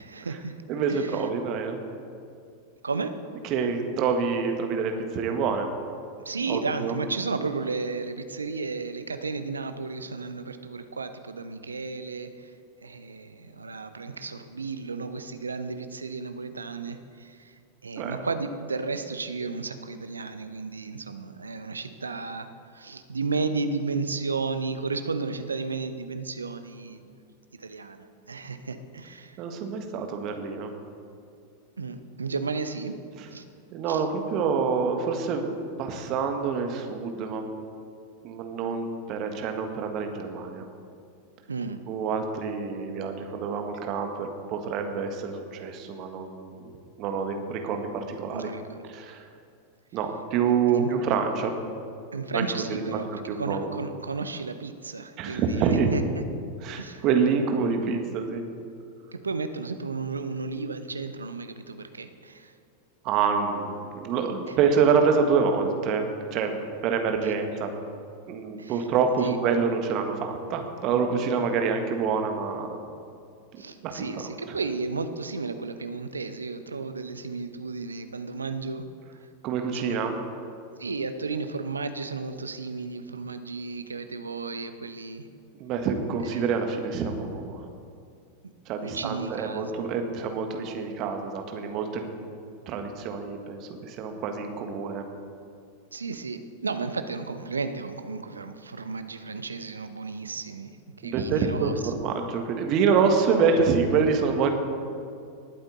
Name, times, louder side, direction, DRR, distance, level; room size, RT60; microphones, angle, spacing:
voice 1, 0.0-0.5 0.9-1.2 2.8-3.1 6.2-12.5 12.8-17.5 17.8-27.1 27.6-29.4 31.8-32.9 33.3-33.4 33.9-34.0 41.5-41.8 48.3-48.8 50.7-50.9 52.1-56.0 56.8-57.0 59.1-62.5 67.2-67.3 68.6-68.8 69.2-69.4 73.6-78.8 79.7-80.0 80.8-85.3 86.2-86.5 88.8-89.7 95.9-100.7 101.0-101.7, right 4 dB, 75° right, 9 dB, 0.8 m, -33 dB
voice 2, 0.7-1.8 3.4-5.7 6.5-6.9 18.0-18.2 29.4-30.7 33.2-33.3 33.7-35.5 35.8-37.4 38.2-40.6 41.9-46.7 47.0-48.5 48.8-49.3 49.9-51.5 52.3-52.7 53.1-53.8 55.2-55.9 56.6-58.4 63.0-66.0 66.3-67.7 68.3-72.8 73.5-74.3 79.4-80.2 85.6-87.7 88.7-92.0 92.7-95.0 101.0-104.5, right 5 dB, 40° right, 5 dB, 1.5 m, -27 dB
19.5 x 8.8 x 4.0 m, 2.4 s
figure-of-eight pair, 90°, 0 cm